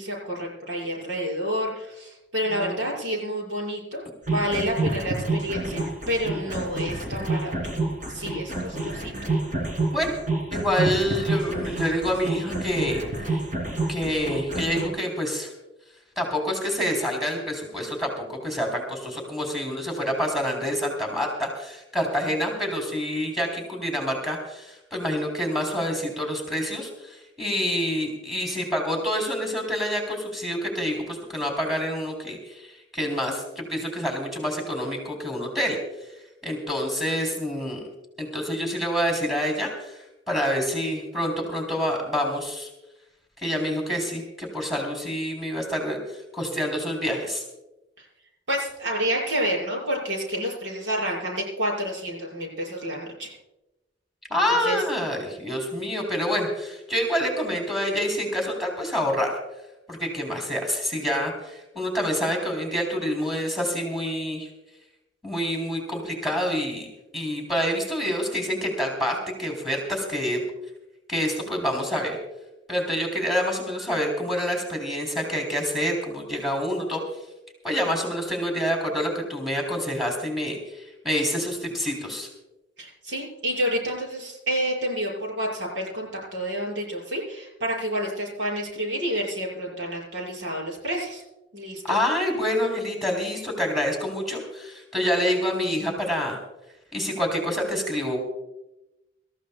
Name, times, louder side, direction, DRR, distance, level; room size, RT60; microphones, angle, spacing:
voice 1, 0.0-4.0 4.3-7.5 8.1-9.1 48.0-48.1 48.5-53.3 54.3-54.4 54.6-54.8 82.8-91.2 91.5-92.0, equal, 80° right, -2 dB, 6.1 m, -29 dB
voice 2, 2.5-2.8 9.9-10.1 10.5-13.0 13.9-15.5 16.2-35.8 36.4-37.8 38.2-42.7 43.4-47.4 54.3-59.3 59.9-64.5 65.2-66.9 67.1-70.4 71.1-72.2 72.7-77.0 77.6-82.3 91.8-96.4 96.9-98.2, equal, ahead, 0 dB, 3.5 m, -27 dB
sound 1, 4.3-14.9, right 2 dB, 45° right, 3.0 m, -28 dB
26.5 x 14.0 x 2.3 m, 0.95 s
head